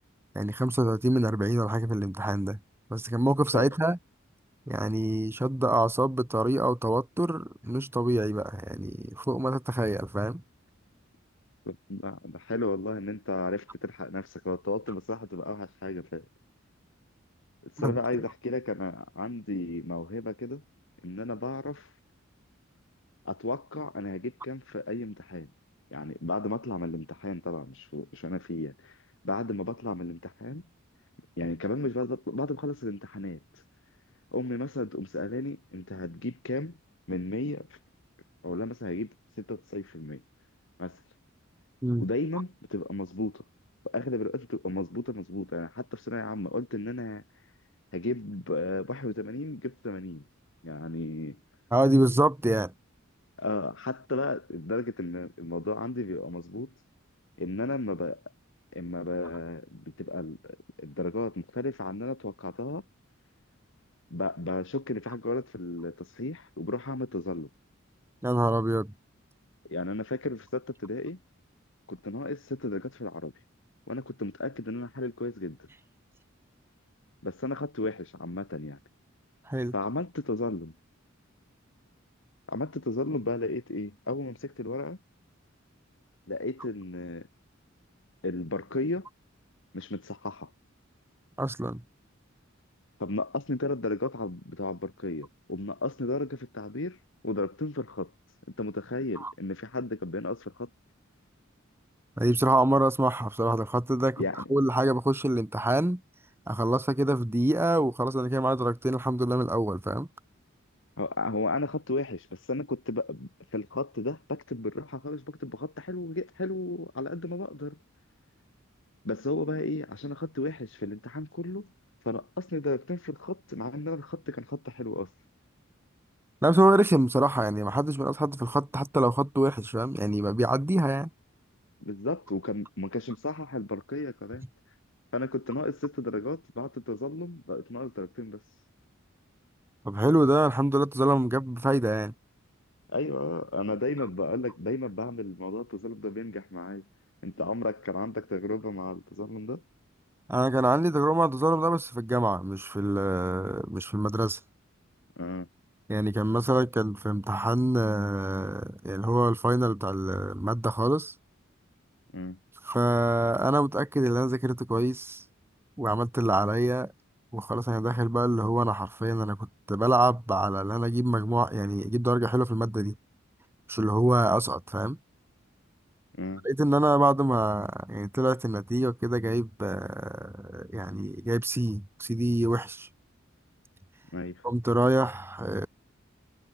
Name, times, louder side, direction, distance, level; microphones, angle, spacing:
voice 1, 0.3-2.6 2.9-4.0 4.7-10.4 17.8-17.9 41.8-42.0 51.7-52.7 68.2-68.9 79.5-79.7 91.4-91.8 99.2-99.3 102.2-104.2 104.5-106.0 106.5-110.1 126.4-131.1 139.8-142.1 150.3-154.4 155.9-161.1 162.6-165.2 165.8-166.9 167.3-169.4 169.7-172.9 173.7-175.0 176.4-182.9 184.4-185.7, right 1 dB, 10° right, 1.1 m, -26 dB
voice 2, 11.7-16.3 17.6-20.6 21.0-21.9 23.3-25.5 25.9-28.7 29.2-30.6 31.4-33.4 34.3-36.8 37.1-37.7 38.4-40.2 40.8-41.0 42.0-43.4 43.8-47.2 47.9-50.2 50.6-51.4 53.4-56.7 57.4-58.2 58.7-62.8 64.1-67.5 69.7-71.2 71.9-73.3 73.9-75.6 77.2-78.8 79.7-80.7 82.5-85.0 86.3-87.3 88.2-89.1 89.7-90.5 93.0-97.0 97.2-98.1 98.6-100.7 104.2-104.4 111.0-117.8 119.0-121.7 122.0-125.1 131.8-134.5 135.1-138.4 142.9-146.9 147.2-149.6 155.2-155.5 162.1-162.4 176.2-176.5 184.1-184.4, left 2 dB, 65° left, 2.1 m, -33 dB
head